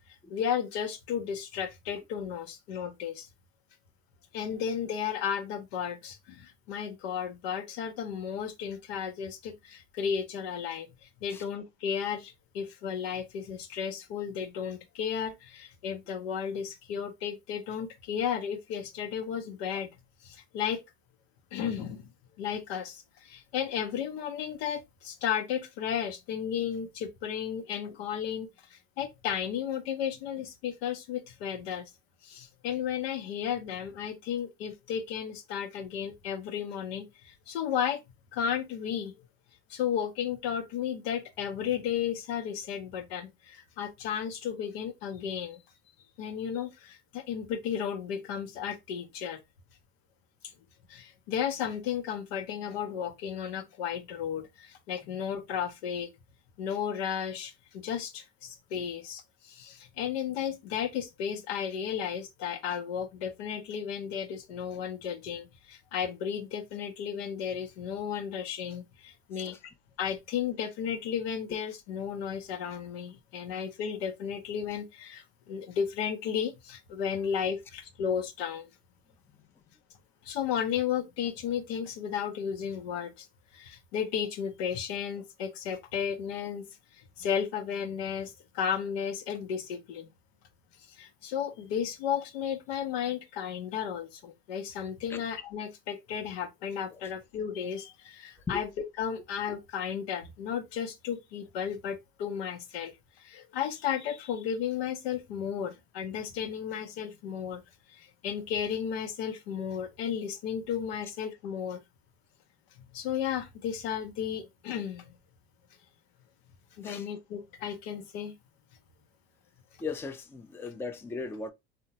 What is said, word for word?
We are just too distracted to no- notice. And then there are the birds. My god, birds are the most enthusiastic creature alive. They don't care if life is stressful, they don't care if the world is chaotic, they don't care if yesterday was bad. Like like us. And every morning that started fresh, singing, chippering, and calling like tiny motivational speakers with feathers. And when I hear them, I think if they can start again every morning, so why can't we? So, walking taught me that every day is a reset button, a chance to begin again. And you know, the empty road becomes a teacher. There's something comforting about walking on a quiet road, like no traffic, no rush, just space. And in that, that space, I realize that I walk definitely when there is no one judging. I breathe definitely when there is no one rushing me. I think definitely when there's no noise around me. And I feel definitely when differently when life slows down. So morning work teach me things without using words. They teach me patience, acceptance, self-awareness, calmness, and discipline. So this walks made my mind kinder also. Like something I unexpected happened after a few days. I become I kinder, not just to people but to myself. I started forgiving myself more, understanding myself more, and caring myself more and listening to myself more. So yeah, these are the benefit I can say. Yes, that's that's great. What?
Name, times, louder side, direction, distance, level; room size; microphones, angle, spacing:
voice 1, 0.3-3.3 4.3-10.9 11.2-19.9 20.2-20.8 21.5-22.1 22.4-31.9 32.2-38.0 38.3-39.1 39.7-45.6 46.2-49.4 50.9-56.1 56.6-69.6 70.0-78.7 80.2-83.3 83.5-86.7 87.2-90.1 90.9-98.7 99.0-107.6 107.9-111.8 112.9-115.1 116.8-118.3, left 8 dB, 90° left, 0.7 m, -34 dB
voice 2, 119.8-121.5, left 4 dB, 10° left, 0.3 m, -38 dB
2.8 x 2.1 x 2.7 m
supercardioid pair, 100°, 30 cm